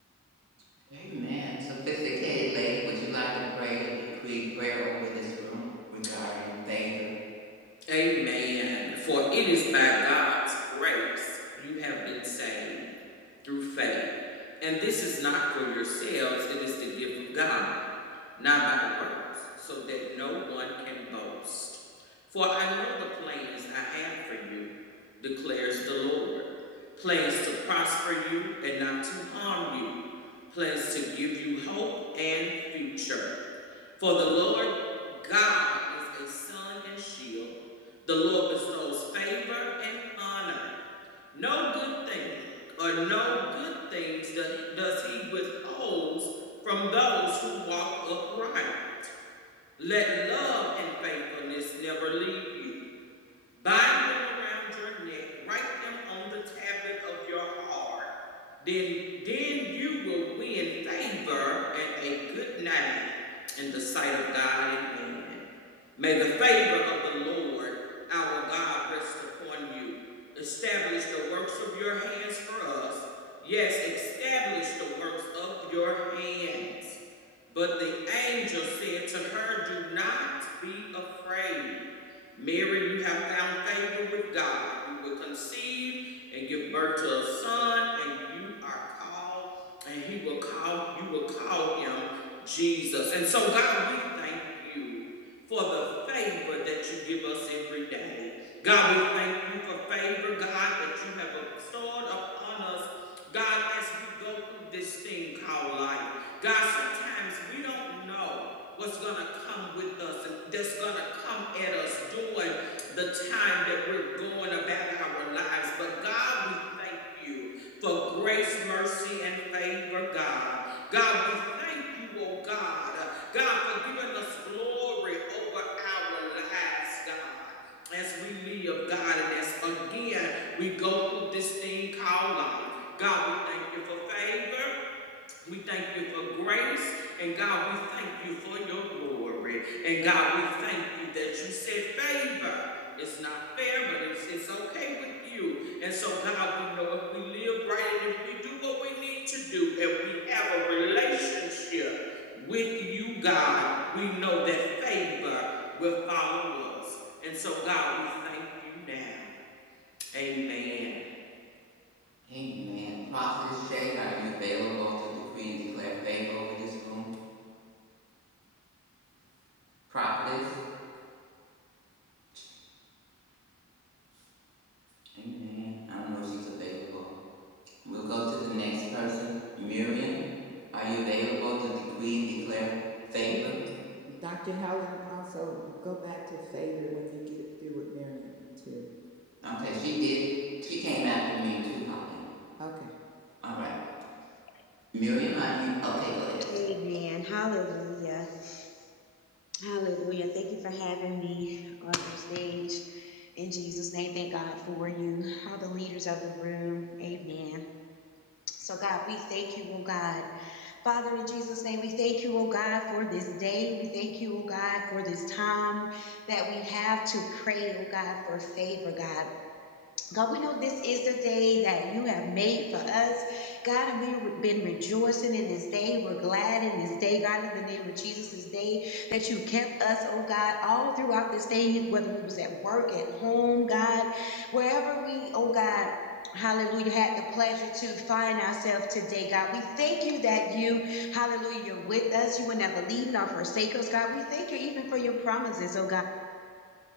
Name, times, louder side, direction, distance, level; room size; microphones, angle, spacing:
voice 1, 0.9-7.1 162.3-167.1 169.9-170.5 172.3-172.5 175.1-177.1 177.8-180.2 180.7-182.7 183.1-183.6 189.4-190.2 190.6-192.2 193.4-193.7 194.9-196.5, right 1 dB, 65° right, 1.5 m, -32 dB
voice 2, 7.9-11.3 11.6-12.9 13.4-14.1 14.6-17.8 18.4-19.2 19.6-21.7 22.3-24.7 25.2-26.4 27.0-30.0 30.5-33.3 34.0-34.8 35.2-37.5 38.1-40.7 41.3-46.3 46.6-48.8 49.8-52.8 53.6-58.1 58.6-63.2 63.6-65.4 66.0-67.7 68.1-69.9 70.4-73.0 73.4-77.0 77.5-80.3 80.6-81.8 82.3-89.4 89.8-95.0 95.5-98.3 98.6-102.9 103.3-108.4 108.8-127.5 127.9-134.7 135.4-142.7 143.0-151.9 152.3-157.0 157.2-159.3 160.1-161.0, left 2 dB, 55° left, 1.1 m, -31 dB
voice 3, 184.1-188.9 192.6-192.9, right 1 dB, 25° right, 0.4 m, -38 dB
voice 4, 196.5-198.7 199.5-207.7 208.5-219.4 220.0-246.0, left 5 dB, 75° left, 0.4 m, -30 dB
8.6 x 5.0 x 3.0 m
head